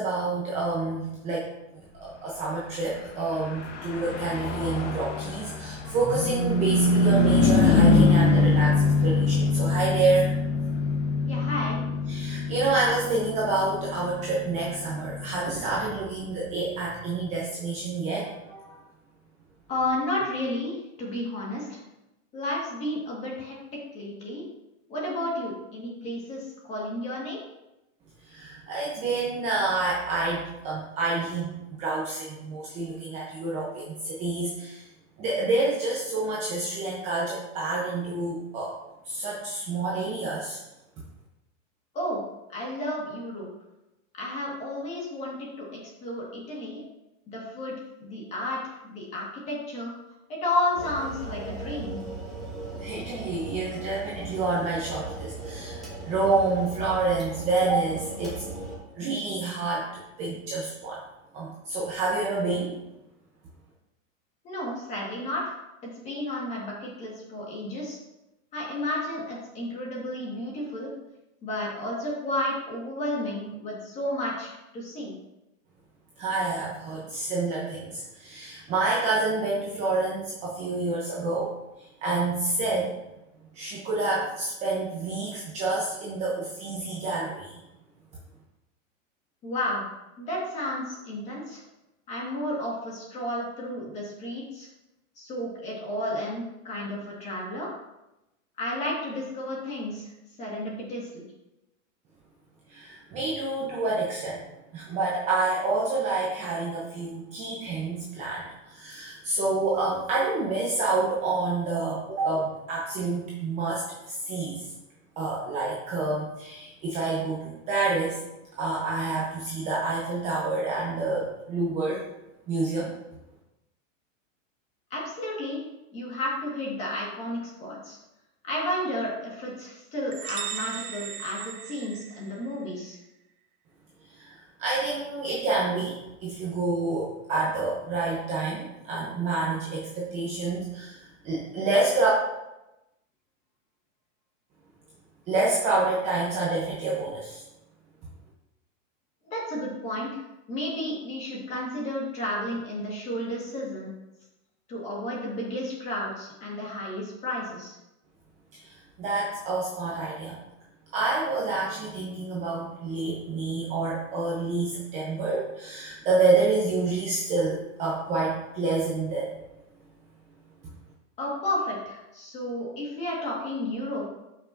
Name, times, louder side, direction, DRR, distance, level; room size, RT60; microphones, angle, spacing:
voice 1, 0.0-1.5 2.0-10.3 12.1-18.8 28.3-31.5 31.8-34.8 35.2-38.7 39.0-40.6 52.8-58.4 58.9-59.9 60.2-61.0 61.3-62.8 76.2-81.5 81.8-83.0 83.5-87.6 102.7-104.4 104.7-114.6 115.2-118.2 118.6-122.0 122.5-122.9 134.1-135.9 136.2-142.1 145.3-147.4 158.5-160.4 160.9-169.3, right 3 dB, 15° right, -5 dB, 0.9 m, -28 dB
Car passing by / Truck, 3.3-17.0, left 3 dB, 60° left, 1.3 m, -24 dB
voice 2, 11.3-11.8 19.7-21.8 22.3-23.6 23.9-24.4 24.9-27.4 41.9-42.2 42.5-43.5 44.1-46.8 47.3-47.7 48.0-49.9 50.3-52.0 64.4-65.6 65.8-68.0 68.5-70.9 71.4-75.1 89.4-89.9 90.2-91.6 92.1-94.7 95.2-97.7 98.6-100.1 100.4-101.2 124.9-125.6 125.9-128.0 128.4-133.0 149.3-150.2 150.5-153.9 154.7-157.8 171.2-174.0, left 1 dB, 15° left, -3 dB, 1.8 m, -32 dB
sound 1, 50.8-58.8, right 2 dB, ahead, 1.3 m, -38 dB
sound 2, 130.1-132.7, right 10 dB, 45° right, 0.6 m, -37 dB
11.5 x 5.8 x 2.7 m, 0.95 s
supercardioid pair, 170°, 39 cm